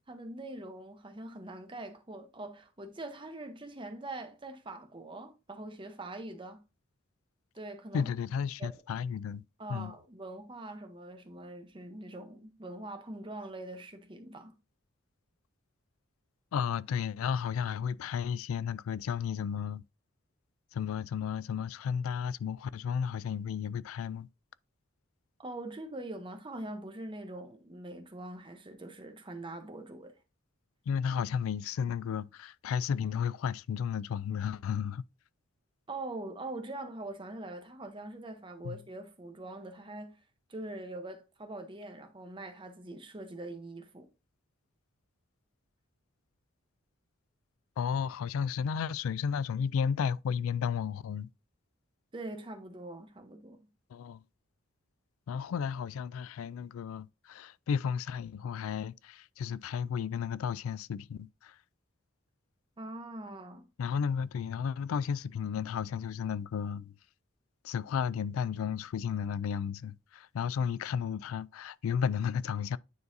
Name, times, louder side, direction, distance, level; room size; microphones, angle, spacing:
voice 1, 0.1-6.6 7.5-8.1 8.6-8.8 9.6-14.5 25.4-30.1 35.9-40.2 40.5-44.1 52.1-53.7 62.8-63.7, right 2 dB, 25° right, 0.8 m, -43 dB
voice 2, 7.9-9.4 9.7-9.9 16.5-19.8 20.7-24.3 30.9-35.0 38.6-38.8 47.8-51.3 53.9-54.2 55.3-61.6 63.8-66.9 67.6-72.8, left 7 dB, 85° left, 0.3 m, -33 dB
9.5 x 3.9 x 2.6 m
head